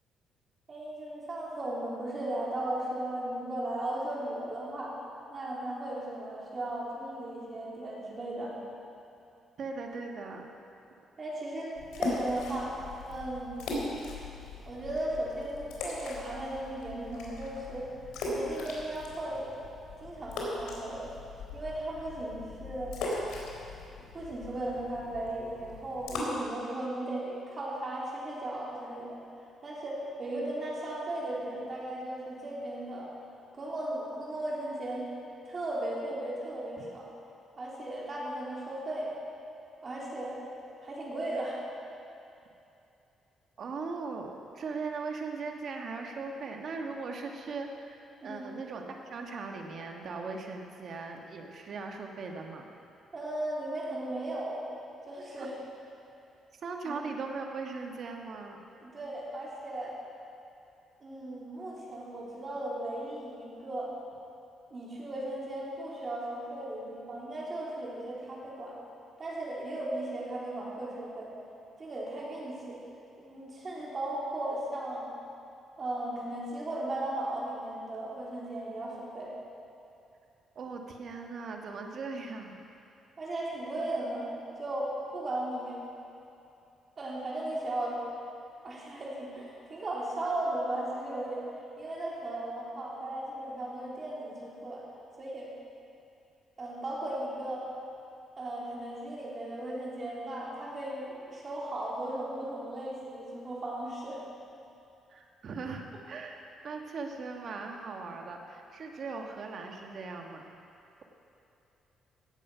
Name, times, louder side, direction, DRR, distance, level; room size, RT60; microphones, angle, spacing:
voice 1, 0.7-5.0 5.3-8.5 11.2-13.7 14.7-17.9 18.3-19.5 20.0-21.1 21.5-23.0 24.1-29.2 29.6-33.1 33.5-35.1 35.4-37.0 37.6-39.1 39.8-40.4 40.8-41.6 48.2-48.4 53.1-54.7 55.1-55.5 56.8-57.0 58.8-59.9 61.0-63.9 64.7-68.8 69.2-71.3 71.8-72.8 73.2-75.1 75.8-79.3 83.2-84.3 84.6-85.8 87.0-88.0 88.6-91.5 91.8-94.8 95.2-95.5 96.6-97.7 98.4-104.2, right 1 dB, 40° right, -5 dB, 3.6 m, -36 dB
voice 2, 9.6-10.4 36.8-36.9 43.6-52.7 55.4-55.5 56.5-58.6 80.5-82.6 105.1-110.4, right 4 dB, 55° right, 2 dB, 1.5 m, -39 dB
sound 1, 11.8-26.2, left 2 dB, 75° left, 3.6 m, -39 dB
17.0 x 7.6 x 5.7 m, 2.8 s
cardioid pair, 90°, 0 cm